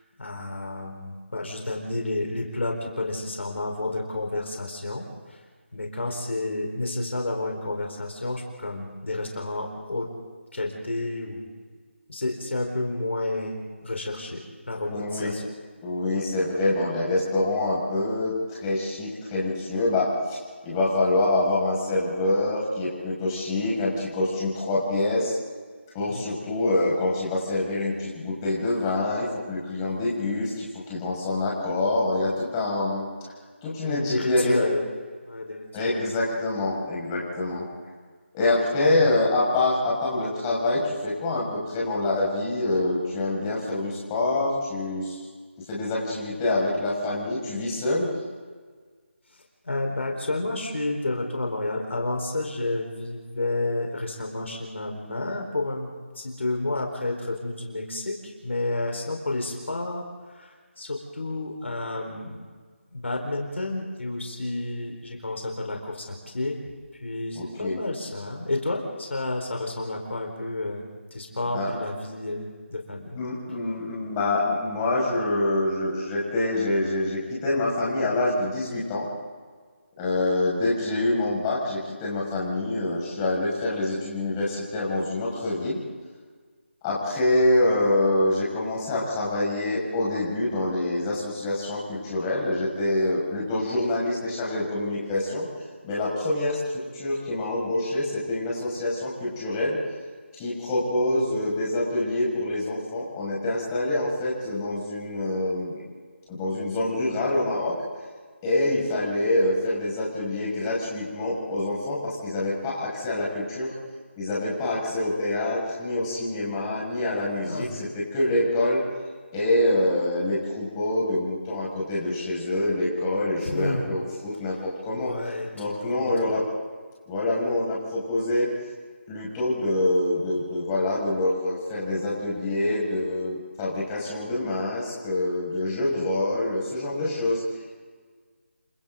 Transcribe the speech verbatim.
à ben, juste amener les, les plats, puis pas nécessairement avoir de conversation. Mais quand c'est nécessaire d'avoir une conversation, je trouve comme des restaurants haute qualité, ou c'est c'est un peu moins recherché, la Oui, robotisation. oui, c'est vrai, dans les restaurants un peu très chic, très luxueux, bah, il va falloir avoir un serveur qui est plutôt chic, un petit costume trois pièces, pour surtout euh, quand il va servir une petite bouteille de vin, il faut que le client déguste, il faut qu'il donne son accord, il y a tout un, toute une Des éthique derrière. rituels. Ouais, des rituels. Exactement, exactement. Et après, euh, à part, à part le travail, tu fais quoi à peu près dans la vie? Euh, tu aimes bien faire du sport? Tu, tu fais des activités avec la famille? Tu vis seul? Euh, ben, actuellement, je suis de retour à Montréal. Avant ça, je vivais récemment chez ma mère pour un petit deux mois après être revenu du Mexique. Mais euh, sinon, pour les sports, surtout euh, badminton et aussi j'ai commencé à faire de la course à pied. Puis c'est Ok. pas mal ça. Et toi, ça, ça ressemble à quoi un peu euh, tes sports puis la Bah, vie euh, de famille? mm, mm, bah, moi, je, je- j'étais, j'ai, j'ai j'ai quitté ma famille à l'âge de dix-huit ans. Euh, dès que j'ai eu mon bac, j'ai quitté ma famille. Euh, je suis allé faire les études universitaires dans une autre ville. Après, euh, j'ai commencé à travailler au début dans les associations culturelles. J'étais euh, plutôt journaliste et chargé de communication. Mais la première structure qui m'a embauché, c'était une association culturelle qui propose euh, des ateliers pour les enfants. On était installé en fait dans une, euh, dans une zone rurale au Maroc et il fallait euh, faire des ateliers gratuitement aux enfants parce qu'ils n'avaient pas accès à la culture. Ils n'avaient pas accès au théâtre, ni au cinéma, ni à la musique. Ah, C'était que l'école et euh, les troupeaux de moutons à côté de chez eux, l'école, ils jouaient un peu au foot, n'importe comment. ouais, Donc nous, on leur troupeau. a, voilà, nous, on a proposé plutôt de, de, de, voilà, de leur faire des ateliers de fabrication de masques, euh, de jeux de rôle, ce genre de choses.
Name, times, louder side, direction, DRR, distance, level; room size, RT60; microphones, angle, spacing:
voice 1, 0.2-5.4 5.7-10.1 10.5-11.5 12.1-13.6 13.8-14.4 14.7-15.4 16.1-16.2 25.9-26.3 33.8-34.8 35.2-36.0 39.0-39.1 49.6-55.9 56.1-60.0 60.3-62.4 62.9-66.6 67.0-73.2 117.4-117.8 123.4-123.9 124.9-126.1, left 2 dB, 65° left, 2 dB, 4.6 m, -30 dB
voice 2, 14.9-15.3 15.8-20.4 20.6-25.3 25.9-33.1 33.6-34.5 35.7-37.6 38.3-45.2 45.7-48.1 67.3-67.8 71.5-71.7 73.1-79.1 80.0-85.8 86.8-95.5 95.8-99.8 100.3-105.8 106.3-107.7 108.4-113.7 114.2-118.8 119.3-125.1 125.5-126.4 127.1-128.5 129.1-137.4, left 2 dB, 15° left, -5 dB, 6.4 m, -26 dB
29.0 x 25.5 x 4.0 m, 1.5 s
figure-of-eight pair, 160°, 7 cm